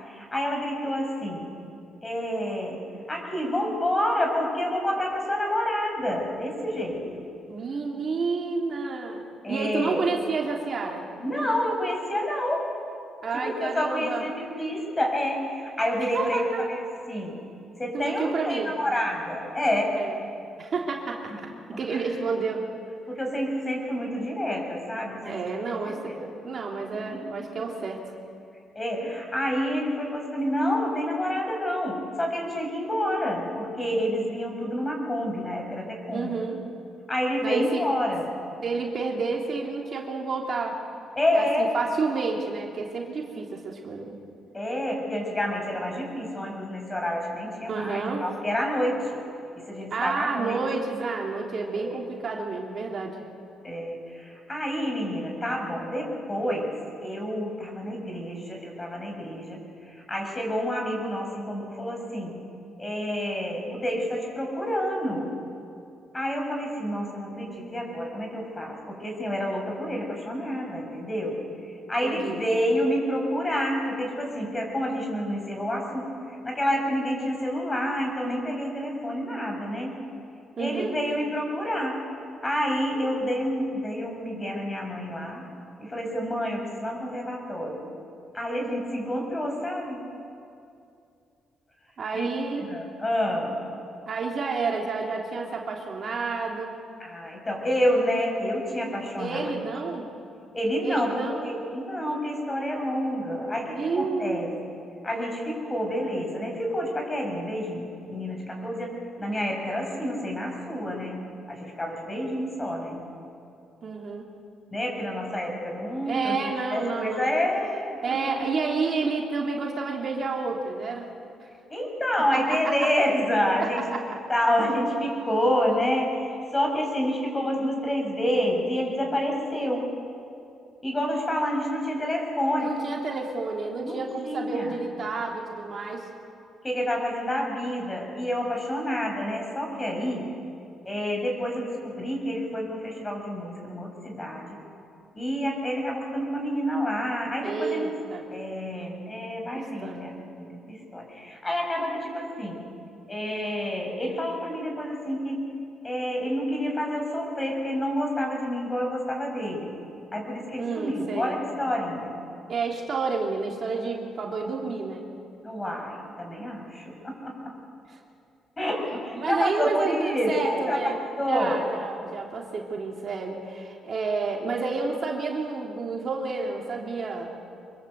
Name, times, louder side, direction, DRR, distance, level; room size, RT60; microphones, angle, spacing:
voice 1, 0.0-1.4 2.0-2.8 3.1-7.2 9.4-10.0 11.2-12.7 13.3-17.3 17.8-20.0 21.3-21.4 21.7-22.1 23.1-25.4 25.7-26.3 26.9-27.2 28.8-36.4 37.1-38.3 41.2-41.7 44.5-49.2 49.5-50.6 51.7-52.0 53.6-56.7 57.0-62.3 62.8-65.3 66.1-71.4 71.9-79.9 80.6-82.0 82.4-85.4 85.8-87.8 88.3-90.0 92.1-93.6 97.0-99.5 100.5-104.5 105.0-108.9 109.2-111.2 111.5-113.0 114.7-116.4 116.7-118.2 121.7-123.8 124.3-129.8 130.8-132.7 133.8-134.8 136.6-140.3 140.9-144.6 145.2-147.9 148.3-152.6 153.1-155.4 155.8-159.8 160.1-162.2 165.4-167.5 168.6-170.8 171.2-171.6, equal, 20° left, 1 dB, 7.4 m, -28 dB
voice 2, 7.5-9.2 9.5-11.1 13.2-14.3 16.1-16.7 17.9-18.7 19.9-20.1 20.6-22.6 25.2-26.1 26.4-28.0 36.1-36.6 37.4-37.7 38.6-40.8 41.3-44.1 47.7-48.3 49.9-53.2 72.0-72.4 80.6-81.0 92.0-92.7 94.1-96.7 99.2-100.1 100.8-101.5 103.7-104.7 113.8-114.3 116.1-117.3 118.0-121.1 122.3-122.6 123.9-124.0 132.6-136.1 147.4-148.2 149.5-150.0 160.6-161.4 162.5-165.1 167.9-168.0 169.1-171.0 171.2-177.4, right 4 dB, 50° right, 0 dB, 3.2 m, -30 dB
25.5 x 22.0 x 8.2 m, 2.5 s
cardioid pair, 90°, 0 cm